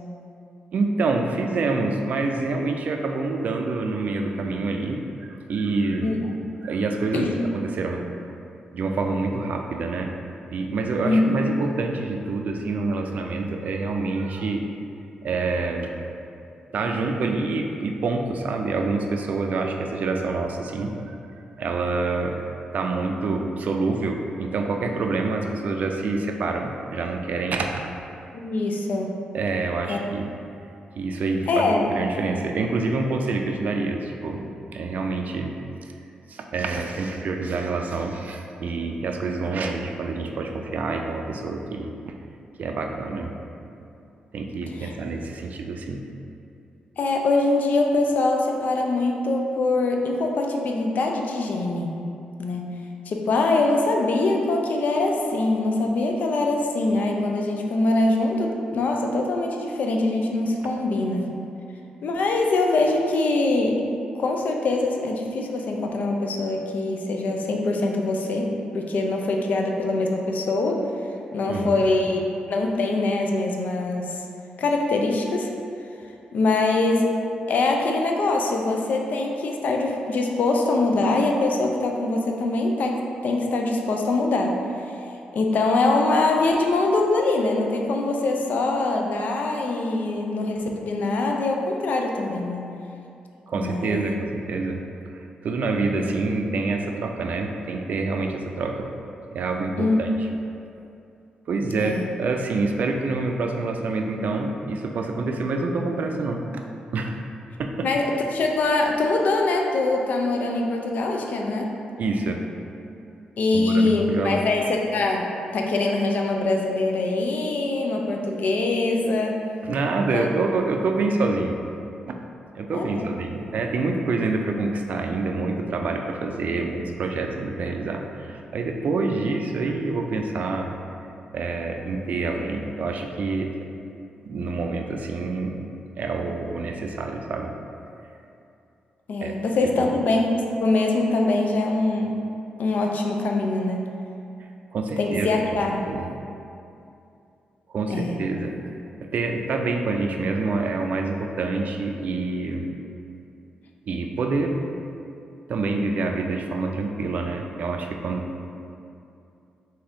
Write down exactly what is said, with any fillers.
Então, fizemos, mas realmente acabou mudando no meio do caminho ali, e Hum. e as coisas aconteceram de uma forma muito rápida, né. E mas eu acho que o mais Uhum. importante de tudo, assim, num relacionamento é realmente, eh, estar junto ali e ponto, sabe. Algumas pessoas, eu acho que essa geração nossa, assim, ela tá muito solúvel, então qualquer problema as pessoas já se separam, já não querem. Isso. É, eu acho que que isso aí faz uma É. grande diferença. É inclusive um conselho que eu te daria, tipo, é realmente, eh, sempre priorizar a relação e que as coisas vão longe quando a gente pode confiar e ter uma pessoa que que é bacana. Tem que pensar nesse sentido, assim. É, hoje em dia o pessoal separa muito por incompatibilidade de gênero, né. Tipo: "Ah, eu não sabia com que ele era assim, não sabia que ela era assim. Ai, quando a gente foi morar junto, nossa, totalmente diferente, a gente não se combina". Mas eu vejo que, com certeza, é difícil você encontrar uma pessoa que seja cem por cento você, porque não foi criada pela mesma pessoa, não Uhum. foi não tem, né, as mesmas características, mas é aquele negócio, você tem que estar disposto a mudar e a pessoa que está com você também tá tem que estar disposta a mudar. Então é uma via de mão dupla ali, né, não tem como você só dar e não receber nada e ao contrário também, né. Com certeza, com É. certeza. Tudo na vida, assim, tem essa troca, né, tem que ter realmente essa troca, é algo importante. Uhum. Pois é, É. assim, espero que no meu próximo relacionamento, então, isso possa acontecer, mas eu não tô com pressa não. Mas tu chegou a tu mudou, né, tu tá morando em Portugal, acho que é, não é? Isso, tô morando em E mas Portugal. aí você tá tá querendo arranjar uma brasileira aí, uma portuguesa, Nada, eu como? tô eu tô bem sozinho. Eu tô bem É? sozinho. É, tem muita coisa ainda pra conquistar ainda, muito trabalho pra fazer, muitos projetos ainda pra realizar. Aí depois disso, aí que eu vou pensar, eh, em ter alguém. Eu acho que no momento, assim, é o necessário, sabe. É, É, vocês tipo estando bem consigo mesmo também já é um um ótimo caminho, né. Com Você tem que se certeza, com certeza. achar. Com É. certeza. Ter estar bem com a gente mesmo é o mais importante e e poder também viver a vida de forma tranquila, né. Eu acho que quando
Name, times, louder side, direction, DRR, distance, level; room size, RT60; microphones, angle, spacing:
voice 1, 0.7-6.2 6.6-7.3 7.5-8.0 8.7-10.1 10.5-14.6 15.2-15.9 16.7-21.2 21.6-22.4 22.7-27.8 29.3-30.3 31.0-31.6 31.9-34.4 34.7-35.5 35.8-35.9 36.3-42.2 42.6-43.3 44.3-46.0 71.5-71.8 93.5-94.8 95.1-98.9 99.3-100.1 101.5-106.6 106.9-107.2 107.6-107.9 112.0-112.4 113.5-114.4 119.6-121.6 122.1-122.2 122.5-130.7 131.3-133.5 134.2-135.6 136.0-137.5 139.2-139.3 139.8-139.9 144.7-145.6 145.9-146.1 147.7-148.5 149.1-152.7 153.9-154.6 155.5-158.3, right 3 dB, 65° right, 3 dB, 0.3 m, -27 dB
voice 2, 11.1-11.4 28.3-29.1 29.9-30.0 31.5-31.8 44.8-44.9 47.0-52.0 52.4-52.8 53.1-61.3 62.0-63.8 64.1-70.8 71.3-72.2 72.5-74.2 74.6-75.5 76.3-77.1 77.5-84.6 85.3-92.7 93.6-94.2 96.0-96.1 99.8-100.0 101.8-102.1 107.8-111.7 113.4-119.4 120.1-120.3 122.7-123.1 139.1-140.3 140.6-142.1 142.6-143.8 145.0-145.8 147.9-148.2, left 2 dB, 70° left, 1 dB, 0.4 m, -23 dB
3.7 x 2.6 x 3.4 m, 2.6 s
cardioid pair, 90°, 3 cm